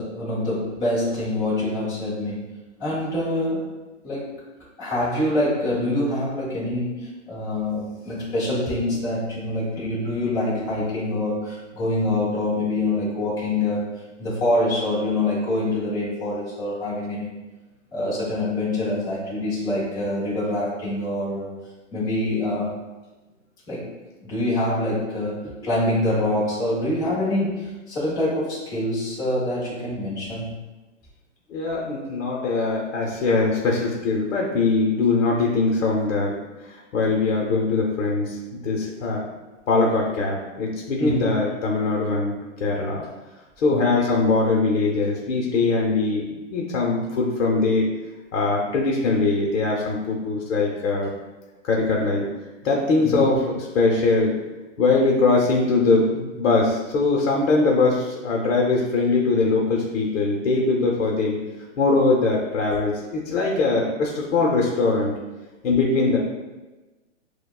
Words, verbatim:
one of the best thing what you have said me. And uh, like, have you like uh, do you have like any uh, like special things that you know like do you do you like hiking or going out, or maybe you know like walking uh, in the forest, or you know like going to the rainforest, or having any uh, certain adventurous activities like uh, river rafting, or maybe uh, like, do you have like uh, climbing the rocks, or do you have any certain type of skills uh, that you can mention? Yeah, n- not uh, as a special skill, but we do naughty things on the while we are going to the friends. This uh, Palakkad Cap. It's between Mm-hmm. the Tamil Nadu and Kerala. So have some border villages. We stay and we eat some food from the uh, traditional way. They have some pupus like uh, karikandai. That things of special while we crossing to the bus. So sometimes the bus uh, driver is friendly to the locals people. They people for them. Moreover, the travels. It's like a rest- small restaurant in between the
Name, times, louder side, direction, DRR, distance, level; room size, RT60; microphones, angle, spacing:
voice 1, 0.0-2.4 2.8-3.7 4.0-4.3 4.8-13.9 14.2-17.3 17.9-21.5 21.9-22.8 23.7-23.9 24.2-30.5 41.0-41.3 43.7-43.9 53.0-53.2, left 1 dB, 10° left, -8 dB, 0.9 m, -25 dB
voice 2, 31.5-36.4 36.6-39.2 39.7-42.3 42.6-43.0 43.6-47.9 48.3-51.1 51.6-52.3 52.6-54.4 54.8-61.4 61.8-65.1 65.6-66.2, left 3 dB, 65° left, -2 dB, 0.8 m, -22 dB
6.8 x 2.3 x 2.3 m, 1.1 s
hypercardioid pair, 165°, 38 cm